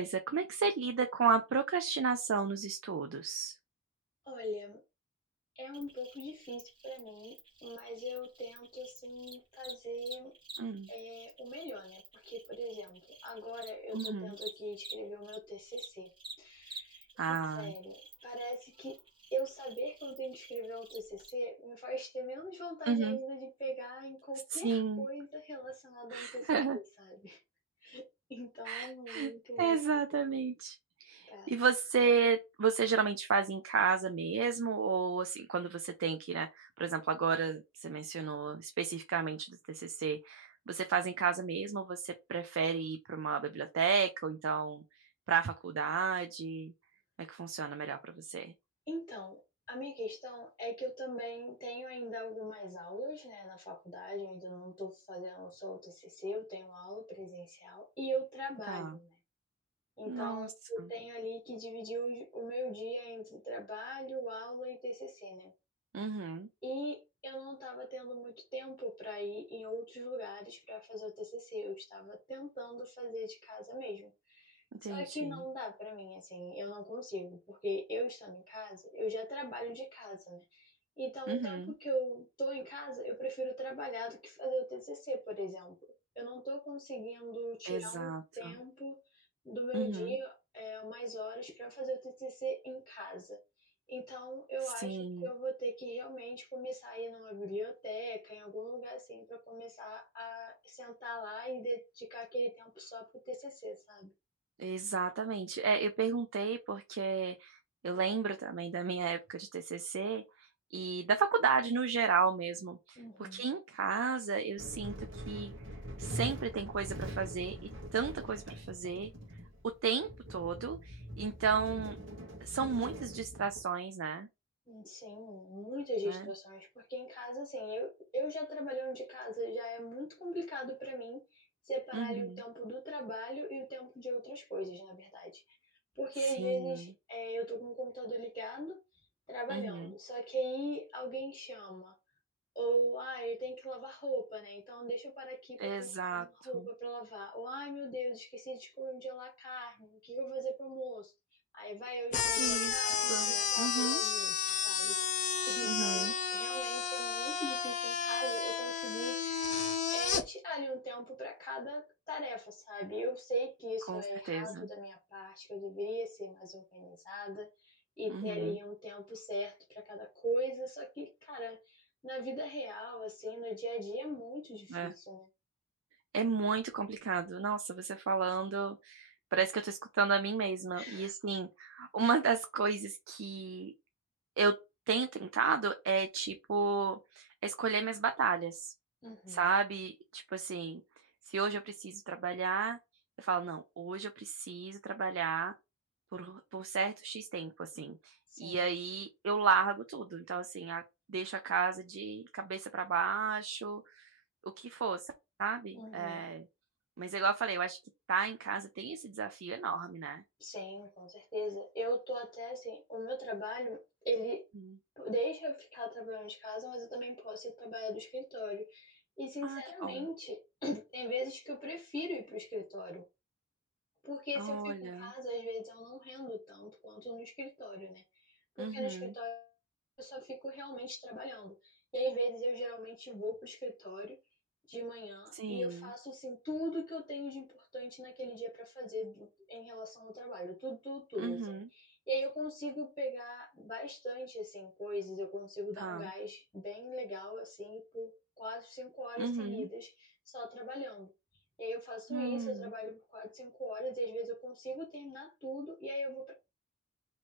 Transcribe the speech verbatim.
Beleza, como é que você lida com a procrastinação nos estudos? Olha, é um pouco difícil pra mim, mas eu tento, assim, fazer, Hum, eh, o melhor, né, porque, por exemplo, agora eu tô uhum. tendo que escrever o meu T C C e, Ah, sério, parece que eu saber que eu tenho que escrever o T C C me faz ter menos vontade uhum. ainda de pegar em qualquer Sim, coisa relacionada a um T C C, sabe. Então é muito louco. exatamente. E É. você você geralmente faz em casa mesmo ou, assim, quando você tem que, né, por exemplo, agora você mencionou especificamente do T C C, você faz em casa mesmo ou você prefere ir para uma biblioteca ou então para a faculdade? Como é que funciona melhor para você? Então, a minha questão é que eu também tenho ainda algumas aulas, né, na faculdade, eu ainda não estou fazendo só o T C C, eu tenho aula presencial e eu trabalho, Tá. né. Então eu Nossa. tenho ali que dividir o di o meu dia entre trabalho, aula e T C C, né. Uhum. E eu não estava tendo muito tempo para ir em outros lugares para fazer o T C C, eu estava tentando fazer de casa mesmo. Só que Entendi. não dá pra mim, assim, eu não consigo, porque eu estando em casa, eu já trabalho de casa, né. Então o tempo Uhum. que eu tô em casa, eu prefiro trabalhar do que fazer o T C C, por exemplo. Eu não tô conseguindo tirar um Exato. tempo do meu Uhum. dia, eh, umas horas pra fazer o T C C em casa. Então eu acho que Sim. eu vou ter que realmente começar a ir numa biblioteca, em algum lugar assim, pra começar a sentar lá e dedicar aquele tempo só para o T C C, sabe. Exatamente. É, eu perguntei porque eu lembro também da minha época de T C C e da faculdade no geral mesmo, porque Uhum. em casa eu sinto que sempre tem coisa para fazer e tanta coisa para fazer o tempo todo, então são muitas distrações, né, Hum, sim, muitas né. distrações, porque em casa, assim, eu eu já trabalhando de casa, já é muito complicado para mim separar ali o Uhum. tempo do trabalho e o tempo de outras coisas, na verdade. Porque às vezes, Sim. eh, eu tô com o computador ligado, Uhum. trabalhando, só que aí alguém chama, ou, ah, eu tenho que lavar roupa, né, então deixa eu parar aqui para colocar uma Exato. roupa para lavar. Ou, ai meu Deus, esqueci de congelar a carne, o que eu vou fazer para o almoço? Aí vai eu escongelo a carne Isso. e já tá o Uhum. almoço, sabe. Uhum. Então, realmente é muito difícil em casa eu conseguir, eh, tirar ali um tempo para cada tarefa, sabe. Eu sei que isso Com é errado certeza. da minha parte, que eu deveria ser mais organizada e ter Uhum. ali um tempo certo para cada coisa, só que, cara, na vida real, assim, no dia a dia é muito É. difícil, né. É muito complicado. Nossa, você falando, parece que eu tô escutando a mim mesma. E assim, uma das coisas que eu tenho tentado é, tipo, escolher minhas batalhas, Uhum, sabe? Tipo assim, se hoje eu preciso trabalhar, eu falo: "Não, hoje eu preciso trabalhar por por certo X tempo", assim. E sim. aí eu largo tudo. Então, assim, a deixo a casa de cabeça pra baixo, o que for, sabe. Uhum. Eh, mas é igual eu falei, eu acho que estar em casa tem esse desafio enorme, né. Sim, com certeza. Eu tô até assim, o meu trabalho, ele Hum. deixa eu ficar trabalhando de casa, mas eu também posso ir trabalhar do escritório. E Ah, que bom. sinceramente, tem vezes que eu prefiro ir para o escritório, porque se eu fico em Olha. casa, às vezes eu não rendo tanto quanto no escritório, né. Porque no Uhum. escritório eu só fico realmente trabalhando. E aí, às vezes eu geralmente vou para o escritório de manhã e eu Sim. faço, assim, tudo que eu tenho de importante naquele dia para fazer do em relação ao trabalho, tudo, tudo, tudo, assim. Uhum. E aí eu consigo pegar bastante, assim, coisas, eu consigo dar um Tá. gás bem legal, assim, por quatro, cinco horas Uhum. seguidas só trabalhando. E aí eu faço isso, eu Hum. trabalho por quatro, cinco horas e às vezes eu consigo terminar tudo e aí eu vou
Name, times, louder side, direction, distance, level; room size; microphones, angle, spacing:
voice 1, 0.0-3.6 10.6-10.9 13.9-14.3 17.2-17.7 22.8-23.2 24.5-25.1 26.1-26.8 28.7-29.3 29.6-44.8 45.3-46.7 47.2-48.5 58.7-59.0 60.1-60.5 65.9-66.5 74.8-75.4 81.3-81.7 87.6-88.6 89.7-90.2 94.8-95.3 104.6-107.6 107.8-113.0 113.3-115.5 116.0-119.1 119.6-122.0 122.4-124.3 126.1-126.2 131.9-132.4 136.4-136.8 139.5-139.9 145.6-146.3 146.5-146.7 152.4-152.8 153.1-154.0 155.6-156.1 163.9-164.7 168.1-168.6 174.7-174.9 176.1-183.7 184.4-184.6 184.9-188.7 189.3-190.8 191.3-192.8 193.2-195.5 196.1-200.8 201.1-204.1 204.6-205.1 205.4-206.5 207.0-207.8 208.1-210.2 219.4-220.1 224.4-225.1 228.6-229.1 235.3-235.8 241.2-241.7 245.8-246.1 249.2-249.7 252.1-252.7, right 5 dB, 80° right, 0.4 m, -33 dB
voice 2, 4.3-4.8 5.5-7.3 7.6-10.3 10.9-16.1 16.4-17.1 17.5-18.0 18.2-19.0 19.3-26.8 27.1-27.4 27.8-28.0 28.3-29.7 31.3-31.5 48.9-49.4 49.7-59.1 60.0-65.5 66.6-74.6 74.9-80.7 81.0-85.7 86.1-93.4 93.9-104.1 113.0-113.5 124.7-135.4 135.9-138.8 139.3-141.9 142.5-151.1 151.5-154.9 155.5-175.3 180.7-181.1 189.0-189.4 198.3-198.6 205.7-206.3 210.4-213.8 214.0-214.4 215.0-223.0 224.0-228.0 228.6-229.5 230.0-234.1 234.7-251.1 251.6-256.3, equal, 20° left, 1.4 m, -40 dB
Cricket, 5.7-15.4 15.7-21.3, right 3 dB, 25° right, 1.1 m, -50 dB
sound 1, 114.6-123.6, equal, 65° right, 1.4 m, -44 dB
sound 2, 152.1-160.2, left 7 dB, 35° left, 0.5 m, -32 dB
3.0 x 3.0 x 4.2 m
head